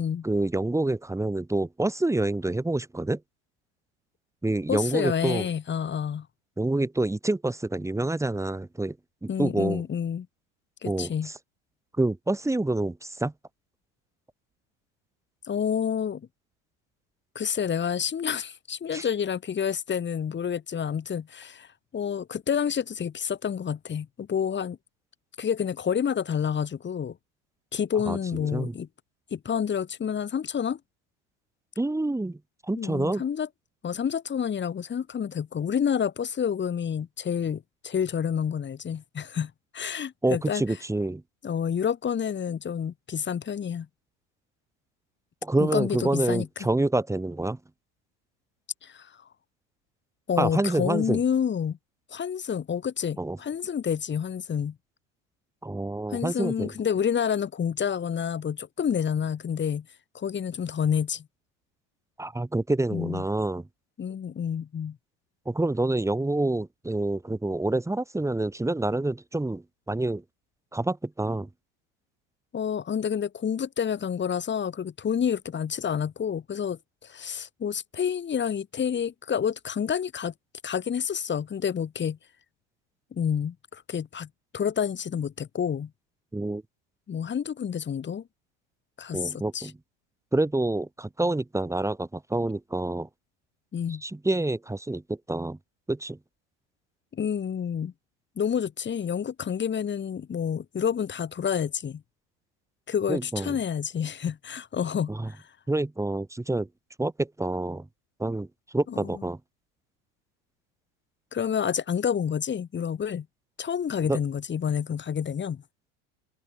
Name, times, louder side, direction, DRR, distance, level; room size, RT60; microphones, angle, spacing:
voice 1, 0.2-3.2 4.4-5.5 6.6-9.0 9.2-9.8 10.8-11.4 12.0-13.3 18.9-19.1 28.1-28.7 31.8-32.4 32.7-33.2 40.2-41.2 45.4-47.6 50.4-51.2 53.2-53.4 55.6-56.7 62.2-63.7 65.5-70.2 70.7-71.5 86.3-86.6 89.1-89.7 90.3-93.1 94.0-95.6 95.9-96.2 103.1-103.6 105.1-105.3 105.7-106.7 107.0-107.9 108.2-108.5 108.7-109.4 114.1-114.2, right 2 dB, 10° right, 6.3 m, -27 dB
voice 2, 4.7-6.3 9.3-10.3 10.8-11.3 15.4-16.3 17.4-21.7 21.9-24.8 25.4-27.2 27.7-28.9 29.3-30.8 32.8-33.5 33.8-40.6 41.4-43.9 45.6-46.5 48.8-49.1 50.3-51.8 52.1-54.7 56.1-59.9 60.1-61.2 62.9-63.2 64.0-65.0 72.5-80.3 80.6-82.2 83.1-84.3 84.5-85.9 87.1-88.2 89.0-89.7 93.7-94.0 97.1-97.9 98.4-102.0 102.9-105.4 108.9-109.2 111.3-113.3 113.6-115.6, left 8 dB, 30° left, 7.2 m, -29 dB
open air
supercardioid pair, 110°, 38 cm